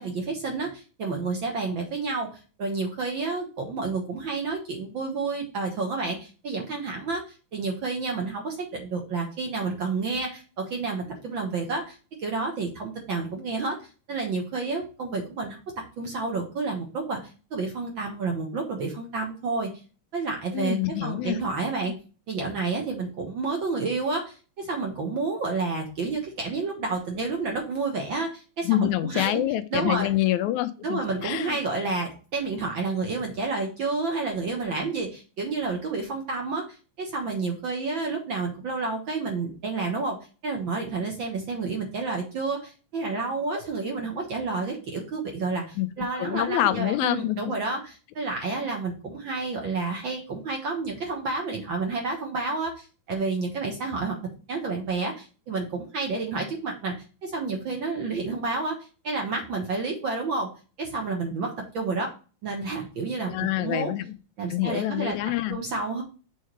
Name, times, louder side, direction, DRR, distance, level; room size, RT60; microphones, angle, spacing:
voice 1, 0.0-2.3 2.6-13.8 14.1-15.6 16.0-17.2 17.5-19.7 20.1-21.9 22.3-29.4 29.7-30.1 30.8-40.2 40.4-54.2 54.5-56.9 57.2-58.8 59.0-60.5 60.8-62.1 62.4-63.9 64.4-65.2 65.5-66.0, right 3 dB, 55° right, 1 dB, 1.6 m, -30 dB
voice 2, 20.5-21.4 21.9-22.0 28.6-31.6 45.8-45.9 46.2-47.5 63.3-64.2 64.5-65.6, left 14 dB, 85° left, 11 dB, 1.9 m, -26 dB
6.5 x 3.7 x 4.5 m, 0.35 s
omnidirectional pair, 3.3 m